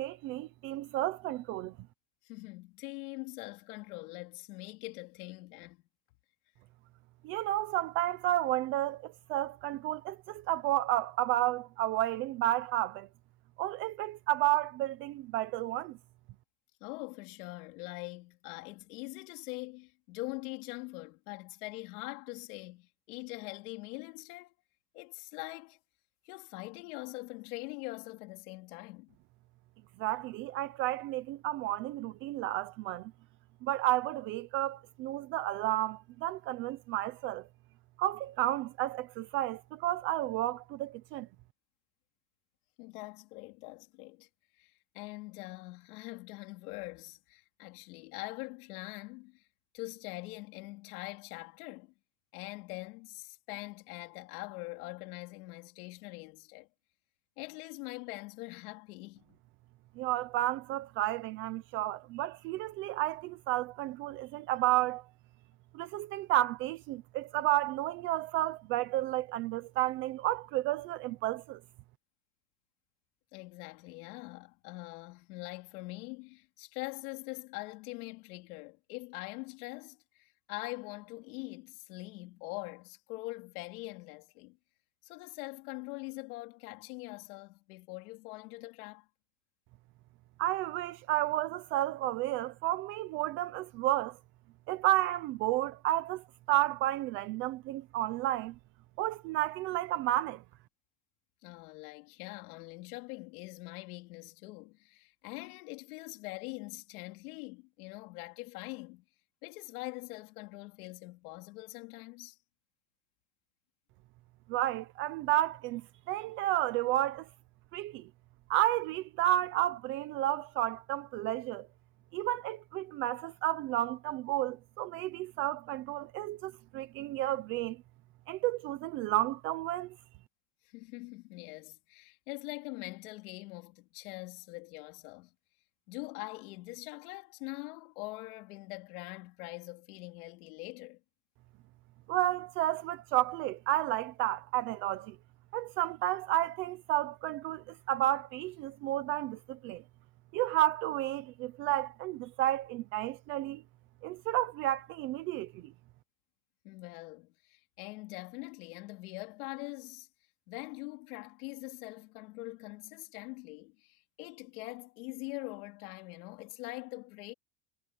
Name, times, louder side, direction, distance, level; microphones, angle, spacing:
voice 1, 0.0-1.7 7.2-13.1 13.6-16.0 30.0-33.1 33.6-37.5 38.0-41.3 60.0-65.0 65.7-71.6 90.4-94.2 94.7-98.5 99.0-100.4 114.5-117.3 117.7-118.1 118.5-121.7 122.1-127.8 128.3-129.9 142.1-145.2 145.5-149.8 150.3-153.6 154.0-155.7, right 15 dB, 25° right, 0.5 m, -31 dB
voice 2, 2.2-5.8 16.8-24.5 24.9-25.8 26.3-29.2 42.8-44.3 44.6-49.4 49.7-51.9 52.3-56.7 57.4-59.2 73.3-84.6 85.0-89.1 101.4-109.0 109.4-112.4 130.7-135.3 135.9-141.0 156.6-160.1 160.5-167.3, left 24 dB, 60° left, 3.7 m, -43 dB
supercardioid pair, 175°, 49 cm